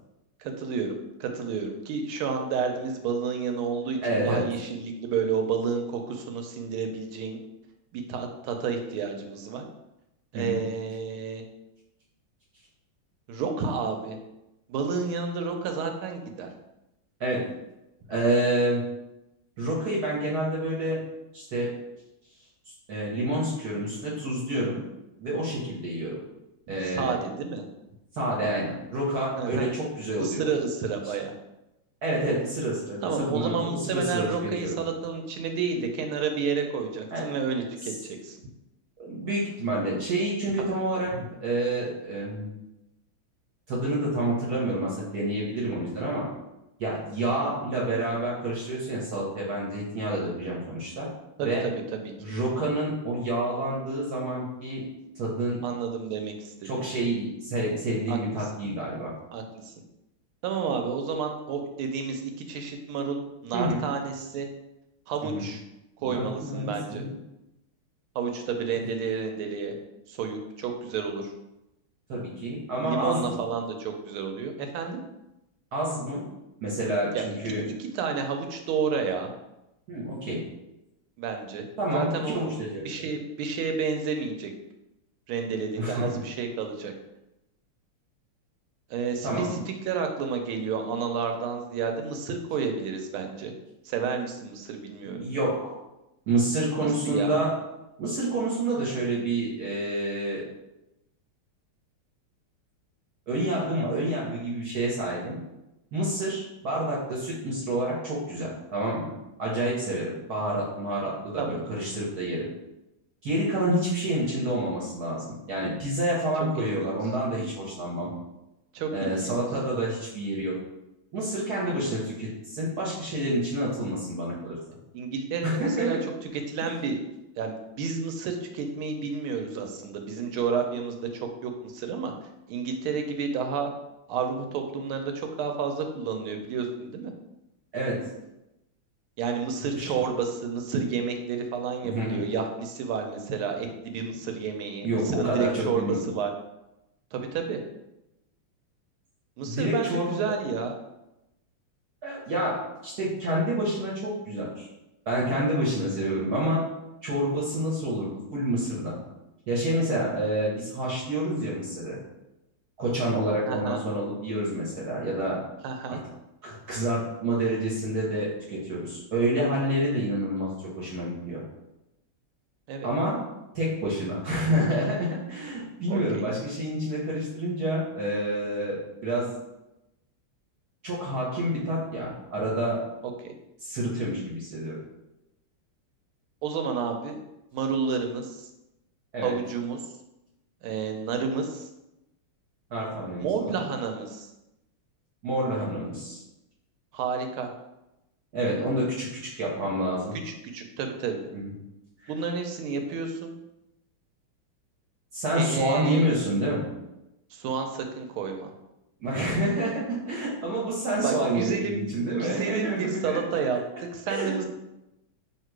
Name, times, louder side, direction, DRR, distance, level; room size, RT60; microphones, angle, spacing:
voice 1, 0.4-7.4 7.9-9.6 10.3-11.4 13.3-14.2 14.7-16.5 26.7-27.6 29.4-29.7 30.2-31.3 33.0-38.4 40.6-40.7 51.4-52.1 55.6-56.7 58.1-58.2 59.3-59.7 60.4-64.5 65.1-65.6 66.0-67.0 68.1-69.8 70.1-71.3 72.8-75.0 77.1-77.3 77.8-79.3 81.2-81.6 81.9-82.4 82.8-84.5 85.3-86.9 88.9-93.5 93.8-95.2 96.8-97.4 111.4-111.7 116.6-116.9 118.7-119.4 124.9-126.0 126.5-127.0 127.4-132.1 132.5-133.7 134.1-137.1 139.2-146.3 147.1-147.6 149.4-150.7 163.5-163.8 165.6-166.0 172.7-172.9 175.9-176.2 186.4-187.2 187.5-188.5 189.2-189.8 190.6-191.7 193.2-194.3 196.9-197.5 200.2-201.2 202.1-203.3 205.4-206.0 207.3-208.5 211.0-211.9 212.2-214.5, right 5 dB, 80° right, 4 dB, 1.4 m, -30 dB
voice 2, 4.0-4.4 10.3-10.6 17.2-17.4 18.1-18.8 19.6-21.0 21.3-21.8 22.9-24.8 25.2-26.2 26.7-27.1 28.2-30.5 32.0-34.7 37.1-37.2 39.0-41.1 41.4-42.5 43.7-46.3 46.8-51.1 51.4-51.6 52.2-54.8 55.2-55.6 56.6-59.1 63.5-63.8 65.2-65.5 66.0-67.1 72.1-73.4 75.7-76.2 76.6-77.6 79.9-80.4 81.8-83.1 85.8-86.1 89.2-89.5 95.1-95.7 96.3-97.6 98.0-100.4 103.3-105.4 105.9-109.1 109.4-112.5 113.2-118.1 118.9-120.6 121.1-124.6 125.4-126.0 137.7-138.1 139.7-139.9 141.8-142.2 144.8-146.0 149.4-150.2 152.0-154.7 155.1-156.6 157.0-159.0 159.5-162.0 162.8-165.4 165.9-166.0 166.4-170.5 170.8-171.4 172.8-173.2 173.5-179.3 180.8-182.9 183.6-184.8 189.1-189.3 192.7-193.5 195.2-196.2 198.3-200.2 201.3-201.5 202.0-202.1 205.1-206.7 209.0-213.2 214.1-214.5, right 1 dB, 55° right, -5 dB, 1.2 m, -28 dB
3.1 x 2.9 x 4.5 m, 0.91 s
omnidirectional pair, 2.4 m